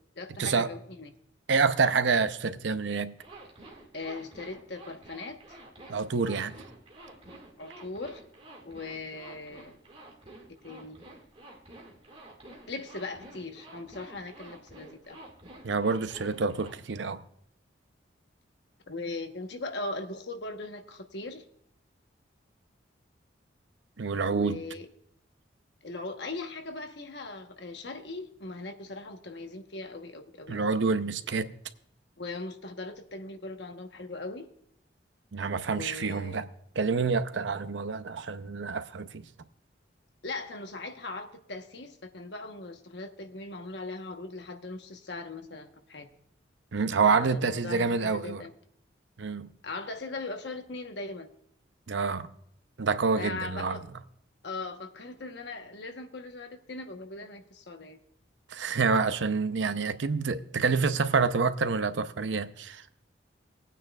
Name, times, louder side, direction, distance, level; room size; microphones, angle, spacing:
voice 1, 0.2-1.1 3.9-5.6 7.6-8.2 8.6-9.7 10.6-11.0 12.7-15.2 18.9-21.4 24.3-24.9 25.8-30.7 32.2-34.5 35.7-36.5 40.2-46.1 47.0-48.5 49.6-51.3 53.1-53.8 54.4-58.0, left 3 dB, 65° left, 1.1 m, -39 dB
voice 2, 1.5-3.1 5.9-6.5 15.6-17.2 24.0-24.6 30.5-31.5 35.3-36.4 36.8-39.2 46.7-48.4 49.2-49.5 51.9-52.3 52.8-53.8 58.5-62.8, right 4 dB, 75° right, 0.6 m, -27 dB
Zipper (clothing), 3.2-16.7, right 1 dB, 30° right, 2.0 m, -50 dB
19.0 x 9.2 x 2.4 m
head